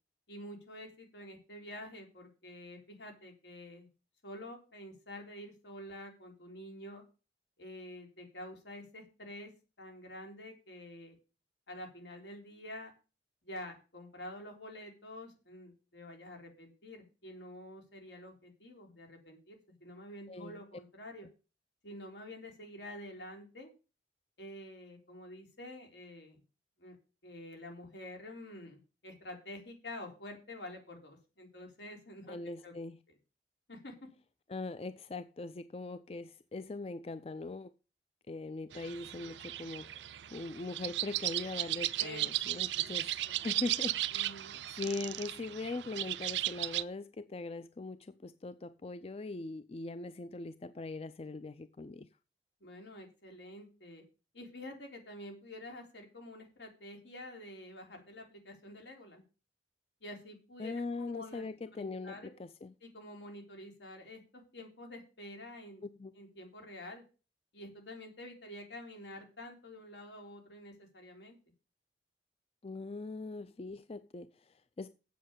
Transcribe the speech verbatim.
y mucho éxito en este viaje, porque fíjate que solo pensar de ir sola con tu niño eh, te causa ese estrés tan grande que a la final del día, ya comprado los boletos, mm, te vayas a arrepentir y no sería el objetivo de arrepentirse, sino más bien todo lo Entiendo. contrario, sino más bien de seguir adelante, eh, como dice, eh, mm, que la mujer, mm, estratégica o fuerte vale por dos. Entonces, no te Vale, sí. preocupes. Ah, exacto, así como que es eso me encanta, ¿no? Que en mi país dicen mucho como: "Mu mujer precavida vale por dos", ¿no? Entonces, Mm, sí, entonces sí voy a implementar eso. La verdad es que te agradezco mucho, pues, todo tu apoyo y y ya me siento lista para ir a hacer el viaje con mi hijo. bueno, excelente. Y fíjate que también pudieras hacer como una estrategia de bajarte la aplicación de Legoland. Y así pudieras Ah, como no sabía que tenía una monitorizar aplicación. y como monitorizar estos tiempos de espera en Ujú. en tiempo real. Y esto también te evitaría caminar tanto de un lado a otro innecesariamente. Ah, fíjate. Es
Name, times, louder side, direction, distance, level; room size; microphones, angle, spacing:
voice 1, 0.3-3.9 4.2-7.0 7.6-9.5 9.8-11.2 11.7-12.9 13.4-21.3 21.8-23.7 24.4-26.4 26.8-27.0 27.2-32.4 32.6-32.7 33.7-33.9 42.0-43.5 44.1-44.9 52.6-54.0 54.3-59.2 60.0-62.3 62.8-65.9 66.1-67.0 67.5-71.4, left 1 dB, 85° left, 3.9 m, -48 dB
voice 2, 20.3-20.6 32.3-33.0 34.5-37.7 38.3-43.2 43.4-44.2 44.8-52.1 60.6-62.7 66.0-66.1 72.6-74.9, left 3 dB, 35° left, 0.4 m, -41 dB
sound 1, 38.7-46.8, right 14 dB, 90° right, 0.5 m, -36 dB
7.8 x 7.8 x 6.8 m
head